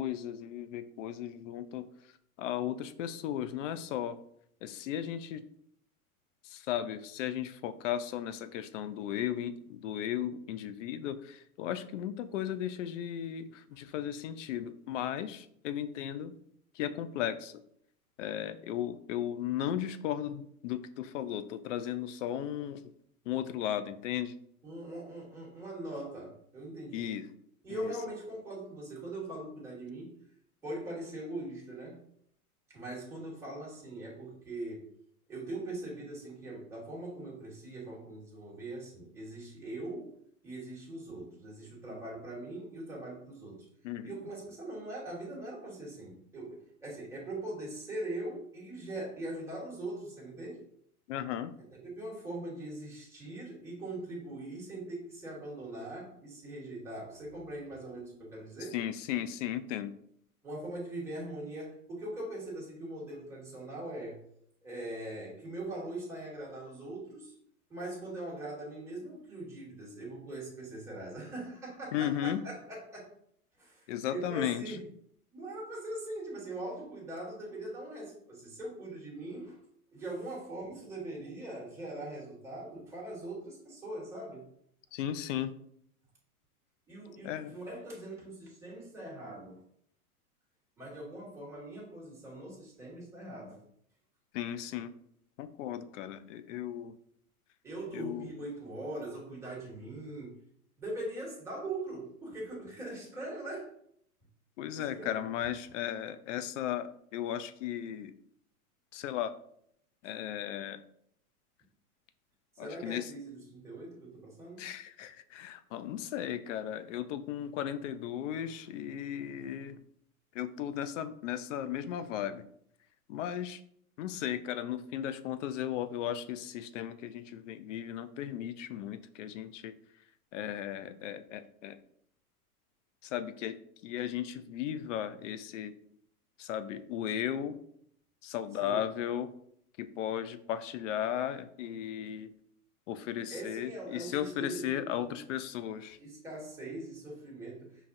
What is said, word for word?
coisas e viver coisas junto a outras pessoas. Não é só. É se a gente, sabe, se a gente focar só nessa questão do eu, in- do eu indivíduo, eu acho que muita coisa deixa de, de fazer sentido. Mas eu entendo que é complexo. É, eu, eu não discordo do que tu falou, estou trazendo só um, um outro lado, entende? Um- um- um- uma nota, eu entendi. Isso, E eu isso. realmente concordo com você. Quando eu falo cuidar de mim, pode parecer egoísta, né? Mas quando eu falo assim, é porque eu tenho percebido assim que a forma como eu cresci, a forma como eu me desenvolvi é assim, existe eu e existe os outros. Existe o trabalho para mim e o trabalho para os outros. E eu Uhum. começo a pensar, não, não é, a vida não era para ser assim. Eu, é assim, é para eu poder ser eu e, ge- e ajudar os outros, você me entende? Aham. É viver uma forma de existir e contribuir sem ter que se abandonar e se rejeitar. Você compreende mais ou menos o que eu quero dizer? Sim, sim, sim, entendo. Uma forma de viver em harmonia, porque o que eu percebo assim que o modelo tradicional é, é que o meu valor está em agradar os outros, mas quando eu agrado a mim mesmo, eu crio dívidas. Eu vou para o S P C Serasa. Uhum. Tipo Exatamente. assim, não era para ser assim. Tipo assim, o autocuidado deveria dar uma resposta. Se eu cuido de mim, de alguma forma isso deveria gerar resultado para as outras pessoas, sabe? Sim, sim. E, o- e o- É. não é que eu estou dizendo que o sistema está errado, mas de alguma forma a minha posição no sistema está errada. Sim, sim. Concordo, cara. Eu, Eu dormir eu, oito horas ou cuidar de mim deveria dar lucro, porque é estranho, né? pois é, cara, Estranho. mas é, essa, eu acho que, sei lá, é, acho Será que que é a crise nesse, dos trinta e oito que eu estou passando? ah, não sei, cara. Eu tô com quarenta e dois e dois e eu tô nessa, nessa mesma vibe. Mas, não sei, cara, no fim das contas, eu, eu acho que esse sistema que a gente vi- vive não permite muito que a gente, é, é, é, é, sabe, que, que a gente viva esse, sabe, o eu Sim. saudável que pode partilhar e É sim, é, oferecer, e é um se sistema oferecer a outras de pessoas. escassez e sofrimento.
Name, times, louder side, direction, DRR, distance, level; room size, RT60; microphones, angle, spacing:
voice 1, 0.0-1.9 2.4-4.2 4.6-5.4 6.4-16.3 16.7-17.5 18.2-22.8 23.3-24.4 26.9-27.3 27.7-27.9 43.8-44.1 51.1-51.5 58.6-59.9 71.9-72.4 73.9-74.8 84.9-85.5 87.2-87.5 94.3-94.9 95.4-97.0 97.9-98.3 104.6-108.1 108.9-109.3 110.0-110.8 112.6-113.1 114.6-119.8 120.3-122.4 123.1-123.6 124.0-129.7 130.3-131.8 133.0-133.6 133.8-135.7 136.4-137.6 138.2-139.3 139.8-142.3 142.9-146.0, left 10 dB, 55° left, 11 dB, 0.5 m, -36 dB
voice 2, 24.6-27.1 27.6-30.2 30.6-32.0 32.7-34.9 35.3-40.1 40.4-43.7 44.0-50.6 51.8-58.7 60.4-64.2 64.6-67.3 67.7-73.1 73.6-74.8 75.3-79.6 79.9-84.5 86.9-89.6 90.8-93.6 97.6-100.4 100.8-103.7 104.7-105.2 112.5-114.7 138.6-138.8 143.3-145.1 146.0-147.9, right 1 dB, 5° right, -5 dB, 1.4 m, -41 dB
5.7 x 2.3 x 2.6 m, 0.68 s
hypercardioid pair, 130°, 45 cm